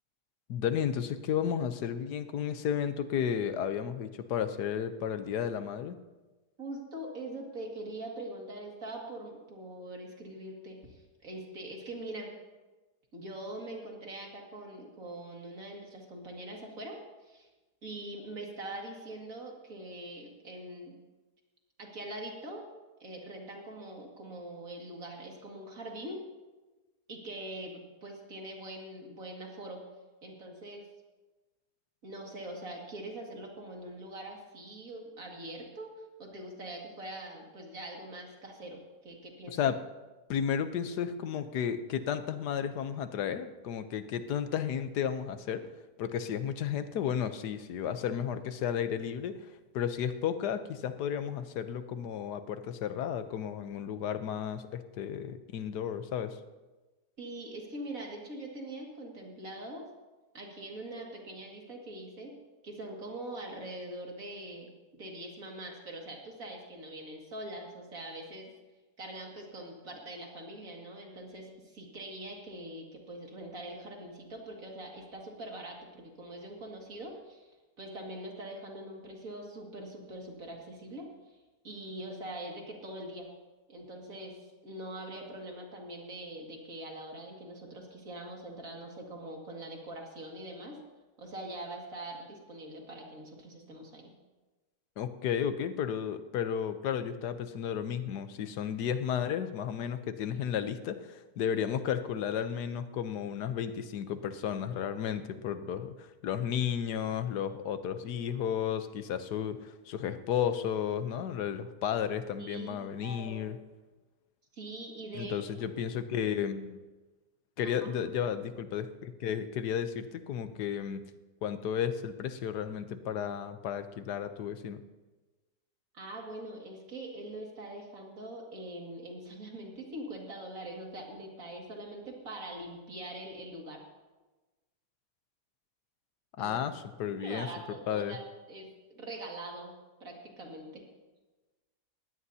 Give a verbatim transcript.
Dani, entonces, ¿qué vamos a hacer bien con ese evento que habíamos dicho para hacer para el Día de la Madre? Justo eso te quería preguntar, estaba por, por escribirte. Este, es que mira, yo me encontré acá con, con una de nuestras compañeras afuera y me estaba diciendo que en, aquí al ladito eh, rentan como, como el lugar, es como un jardín y que pues tiene buen, buen aforo. Entonces, no sé, o sea, ¿quieres hacerlo como en un lugar así o- abierto o te gustaría que fuera pues ya algo más casero? ¿Qué, qué O piensas? sea, primero pienso es como que qué tantas madres vamos a traer, como que qué tanta gente vamos a hacer, porque si es mucha gente, bueno, sí, sí, va a ser mejor que sea al aire libre, pero si es poca, quizás podríamos hacerlo como a puerta cerrada, como en un lugar más, este, indoor, ¿sabes? Sí, es que mira, de hecho yo tenía contemplados aquí en una pequeña lista que hice, que son como alrededor de, de diez mamás, pero o sea, tú sabes que no vienen solas, o sea, a veces cargan pues con parte de la familia, ¿no? Entonces sí creía que, que pues rentar el jardincito, porque o sea, está súper barato, porque como es de un conocido, pues también lo está dejando en un precio súper, súper, súper accesible y, o sea, es de que todo el día. Entonces, no habría problema también de, de que a la hora de que nosotros quisiéramos entrar, no sé, como con la decoración y demás, o sea, ya va a estar disponible para que nosotros estemos ahí. Ok, ok, pero, pero claro, yo estaba pensando de lo mismo. Si son diez madres, más o menos, que tienes en la lista, deberíamos calcular al menos como unas veinticinco personas realmente, por los, los niños, los otros hijos, quizás su- sus esposos, ¿no? Los los padres también van a Sí, claro. venir. Sí, y de Entonces yo hecho, pienso que quería, ajá. de- ya va, disculpa, de- que quería decirte como que mm, cuánto es el precio realmente para, para alquilar a tu vecino. Ah, bueno, es que él lo está dejando en, en solamente cincuenta dólares, o sea, neta, es solamente para limpiar el, el lugar. O sea, Ah, súper súper bien, súper barato, o sea, padre. es regalado prácticamente.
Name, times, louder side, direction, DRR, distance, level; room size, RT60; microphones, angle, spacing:
voice 1, 0.5-6.0 39.5-39.8 40.3-45.6 46.0-56.4 95.0-113.6 115.1-116.8 117.6-121.0 121.4-124.8 136.4-136.7 137.0-137.5 137.9-138.2, left 8 dB, 80° left, 10 dB, 1.4 m, -33 dB
voice 2, 6.6-12.3 13.1-17.5 17.8-20.9 21.8-22.6 23.0-26.2 27.1-29.8 30.2-30.9 32.0-35.9 36.2-39.6 57.2-59.9 60.3-62.3 62.6-68.5 69.0-81.4 81.6-83.3 83.7-90.8 91.2-94.1 112.4-112.8 113.0-113.4 114.5-115.4 117.6-117.9 125.9-133.8 136.4-136.6 137.2-138.2 138.5-139.7 140.0-140.8, right 1 dB, 55° right, 0 dB, 2.6 m, -43 dB
20.5 x 16.0 x 2.8 m, 1.2 s
omnidirectional pair, 1.7 m